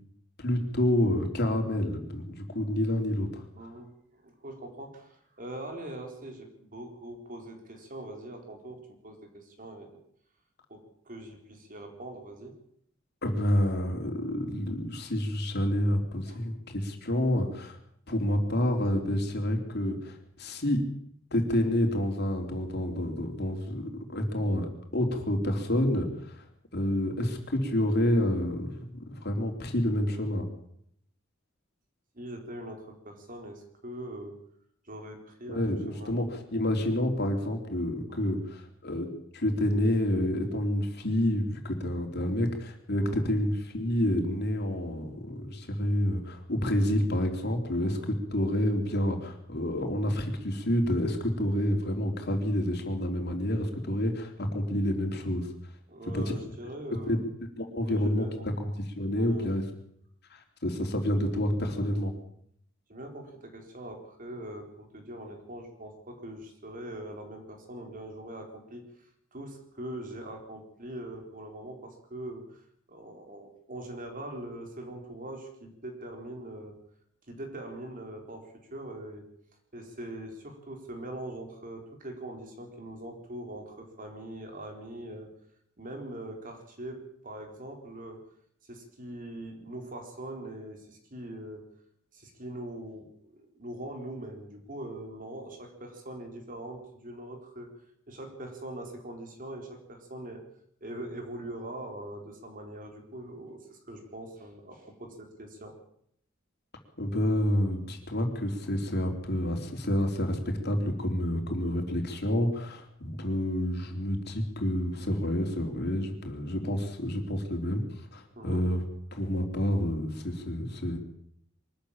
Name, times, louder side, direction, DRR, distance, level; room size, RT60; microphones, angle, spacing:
voice 1, 0.4-3.4 13.2-17.8 18.1-20.8 21.3-26.4 26.7-30.5 35.5-39.1 39.3-55.5 56.1-56.4 57.1-57.2 57.6-59.6 60.3-62.1 107.0-118.8 119.1-121.0, left 1 dB, 55° left, 3 dB, 3.7 m, -29 dB
voice 2, 3.5-10.0 10.7-12.5 16.3-16.4 32.1-34.4 34.8-36.2 38.1-38.4 42.9-43.3 47.8-48.1 55.9-57.2 57.8-58.5 59.1-59.6 62.9-72.6 72.9-76.8 77.3-79.3 79.7-85.3 85.8-88.2 88.6-91.6 92.1-97.8 98.1-100.4 100.8-105.8 118.3-118.7, right 1 dB, 45° right, 4 dB, 4.2 m, -42 dB
23.5 x 13.5 x 8.9 m, 0.69 s
head